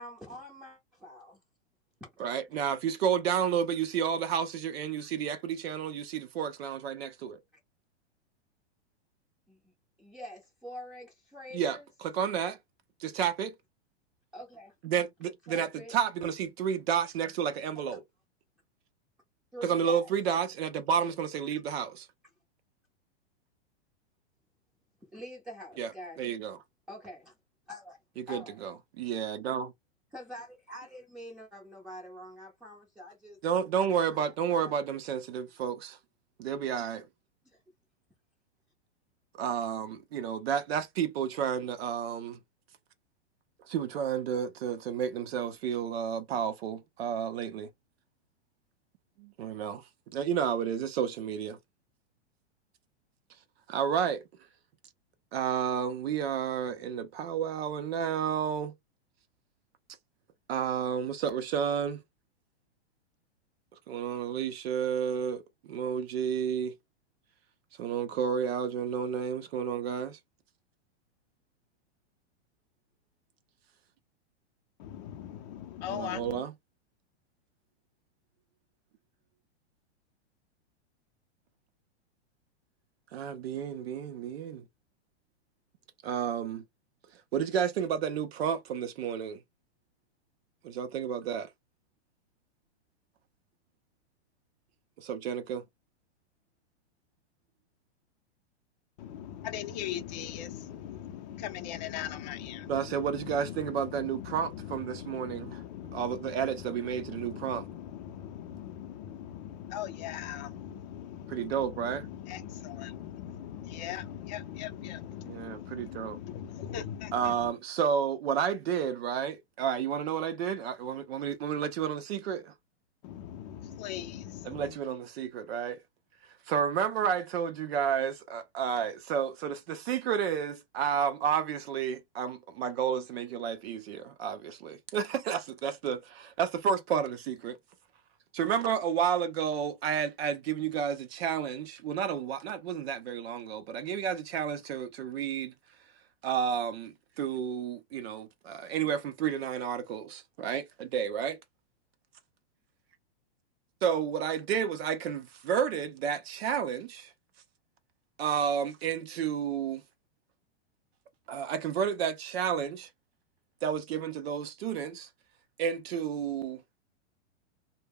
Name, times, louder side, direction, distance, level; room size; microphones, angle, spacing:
voice 1, 0.0-1.4 2.0-2.1 2.5-2.6 5.0-5.1 9.5-9.7 10.0-11.9 14.3-14.7 15.5-15.9 19.5-20.1 21.5-21.6 25.1-26.4 26.9-27.3 27.7-28.6 30.1-33.4 33.9-34.8 37.4-37.6, equal, 5° right, 0.5 m, -46 dB
voice 2, 2.2-7.4 11.5-11.8 12.1-12.6 13.0-13.5 14.8-18.0 19.6-22.1 25.8-25.9 26.2-26.6 28.2-29.7 33.4-36.0 36.4-37.1 39.4-42.4 43.7-47.7 49.2-49.8 50.1-51.6 53.7-54.2 55.3-58.7 60.5-62.0 63.9-65.4 65.7-66.7 67.8-70.2 75.9-76.5 83.1-84.6 86.0-86.6 87.3-89.4 90.6-91.5 95.0-95.6 102.7-105.6 105.9-107.6 111.3-112.0 115.3-116.2 117.1-122.5 124.4-125.8 126.5-137.6 138.3-145.5 146.2-151.4 153.8-157.1 158.2-159.8 161.3-162.9 163.6-165.1 165.6-166.6, right 8 dB, 65° right, 0.5 m, -31 dB
voice 3, 74.8-76.4 99.0-117.5 123.0-124.8, left 10 dB, 40° left, 0.5 m, -40 dB
2.1 x 2.1 x 3.4 m
hypercardioid pair, 145°, 34 cm